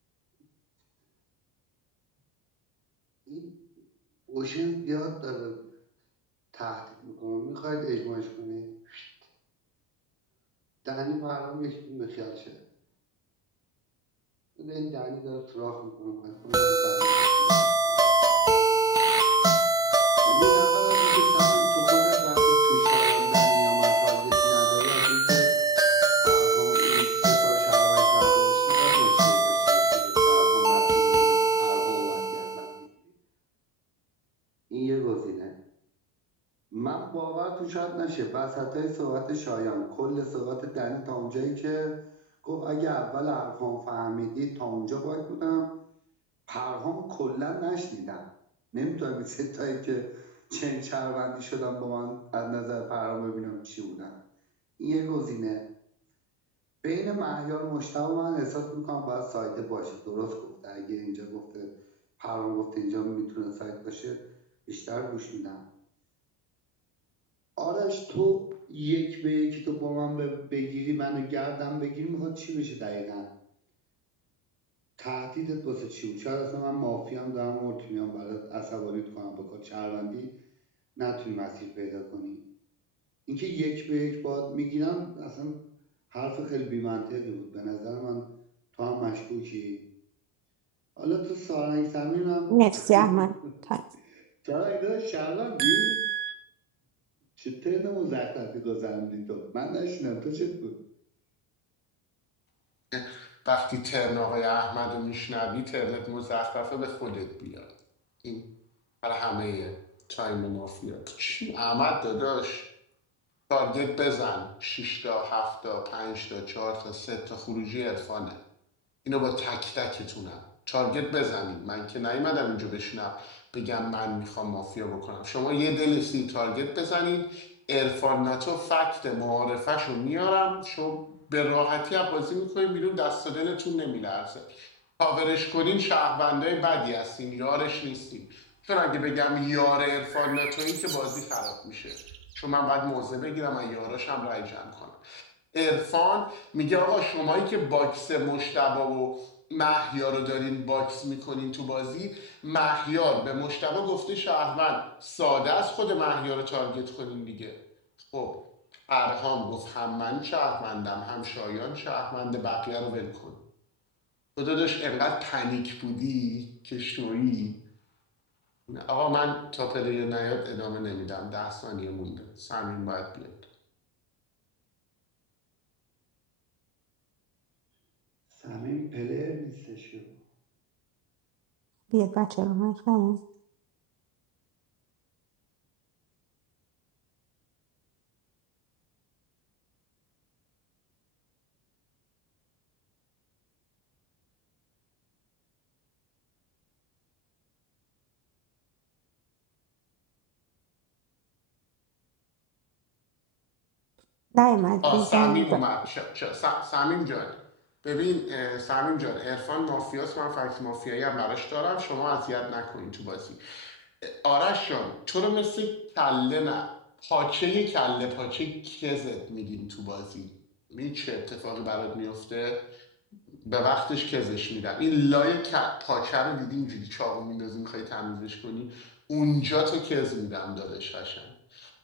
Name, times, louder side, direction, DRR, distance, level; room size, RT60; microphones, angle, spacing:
voice 1, 4.3-5.6 6.5-6.8 7.2-9.0 10.8-12.6 14.6-18.0 20.3-25.5 26.2-32.9 34.7-35.5 36.7-41.9 42.4-45.7 46.5-48.2 48.7-54.1 54.8-55.6 56.8-61.7 62.2-64.2 64.7-65.6 67.6-73.3 75.0-80.3 81.0-82.4 83.3-85.6 86.1-88.2 88.8-89.8 91.0-93.0 94.1-96.0 97.4-100.7 178.4-180.1, right 3 dB, 25° right, 1 dB, 3.1 m, -32 dB
sound 1, 16.5-32.7, right 3 dB, 10° right, 0.6 m, -22 dB
voice 2, 92.5-93.3 93.7-93.8 95.6-96.3 181.9-183.2 204.3-205.4, right 15 dB, 65° right, 13 dB, 0.6 m, -23 dB
voice 3, 102.9-107.6 108.2-108.4 109.0-109.7 110.1-112.6 113.5-118.4 119.1-120.4 120.7-134.7 135.0-141.9 142.3-145.2 145.5-157.5 158.1-158.3 158.9-163.3 164.4-167.5 168.7-173.3 204.8-207.3 207.8-213.8 214.0-215.7 215.9-216.6 217.0-220.3 220.7-222.8 223.4-231.7, left 3 dB, 20° left, 3 dB, 1.8 m, -29 dB
sound 2, 139.9-142.6, right 12 dB, 80° right, 1.4 m, -37 dB
18.0 x 8.0 x 4.5 m, 0.67 s
cardioid pair, 175°, 44 cm